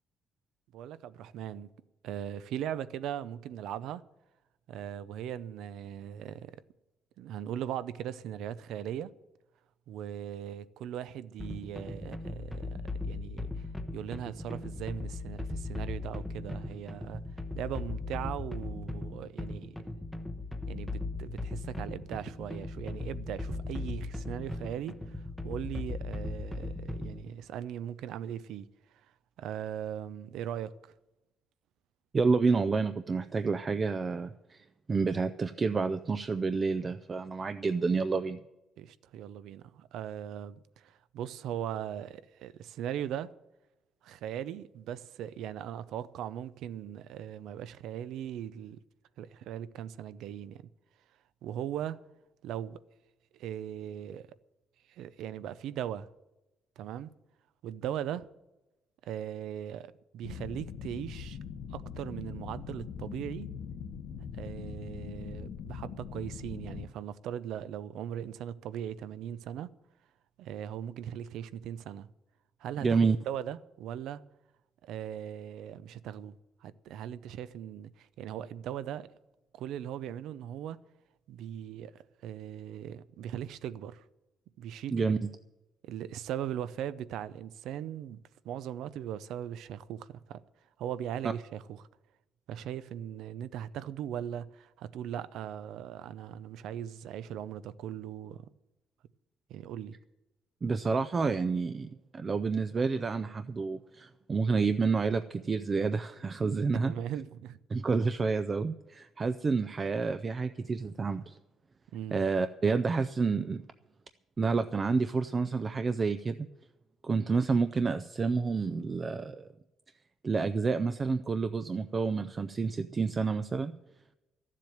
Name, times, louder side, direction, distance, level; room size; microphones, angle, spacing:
voice 1, 0.7-1.7 2.0-4.0 4.7-6.6 7.2-9.1 9.9-12.8 13.0-17.2 17.5-19.8 20.7-28.7 29.4-30.7 38.8-43.3 44.0-48.8 49.2-50.7 51.4-52.0 52.4-52.8 53.3-54.3 54.9-56.1 56.8-57.1 57.6-58.3 59.0-61.4 61.7-63.5 64.3-69.7 70.4-72.1 72.6-74.2 74.8-79.1 79.5-80.8 81.3-84.0 84.6-85.1 85.8-88.2 88.4-90.4 90.8-91.9 92.5-98.5 99.5-100.0 106.7-107.6 111.9-112.2, right 10 dB, 75° right, 0.6 m, -39 dB
sound 1, 11.4-27.3, left 2 dB, 5° left, 0.7 m, -38 dB
voice 2, 32.1-38.4 72.8-73.2 84.9-85.3 100.6-106.9 107.7-111.3 112.1-113.6 114.4-116.4 117.0-119.5 120.2-123.7, right 4 dB, 25° right, 0.4 m, -29 dB
sound 2, 60.2-66.9, left 7 dB, 60° left, 0.9 m, -42 dB
13.5 x 7.5 x 9.2 m
cardioid pair, 165°, 0 cm